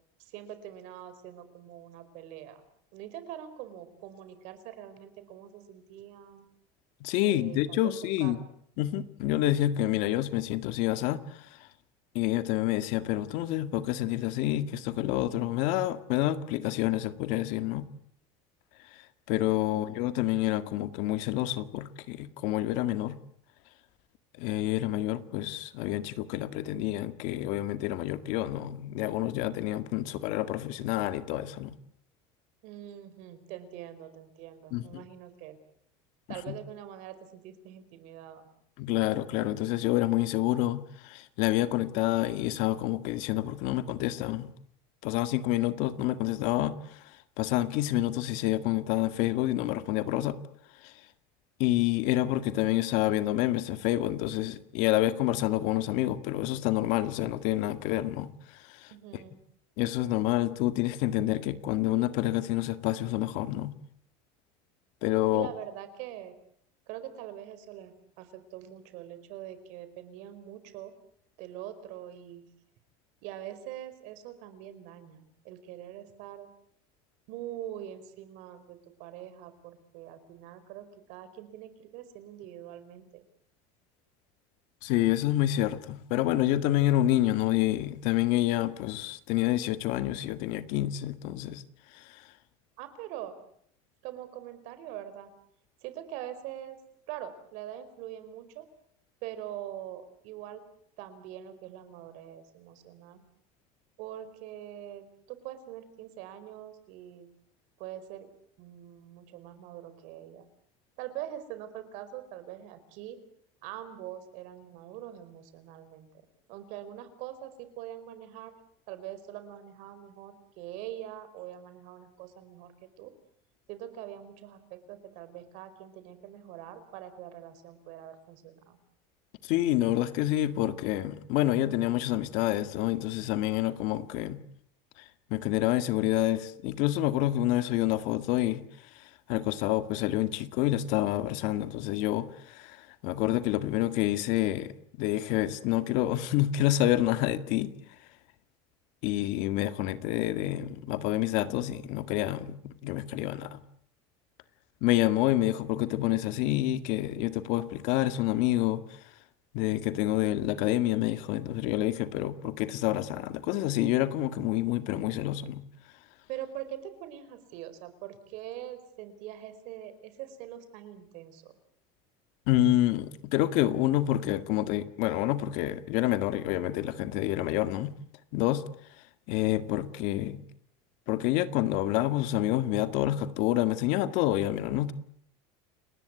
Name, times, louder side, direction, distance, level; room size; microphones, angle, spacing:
voice 1, 0.2-2.6 2.9-6.5 7.2-8.4 19.7-20.0 32.6-35.6 36.3-38.5 58.9-59.4 65.3-66.3 66.9-70.9 71.4-72.5 73.2-76.5 77.3-83.2 92.8-93.4 94.0-95.3 95.8-96.8 97.1-98.7 99.2-100.6 101.0-103.2 104.0-107.3 107.8-108.3 108.6-110.5 111.0-113.2 113.6-116.1 116.5-118.5 118.9-123.1 123.7-128.8 166.3-171.5, right 12 dB, 60° right, 4.8 m, -43 dB
voice 2, 7.0-8.4 8.8-11.4 12.1-17.8 19.3-23.2 24.4-31.8 34.7-35.0 36.3-36.5 38.8-44.5 45.0-47.0 47.4-50.4 50.8-50.9 51.6-58.9 59.8-63.8 65.0-65.5 84.8-91.6 91.9-92.2 129.4-134.4 135.0-138.6 139.3-147.7 149.0-153.6 154.8-158.8 159.5-165.6 172.5-177.9 178.3-178.6 179.3-180.4 181.1-184.9, left 14 dB, 65° left, 1.9 m, -28 dB
29.5 x 20.0 x 8.3 m
cardioid pair, 155°, 14 cm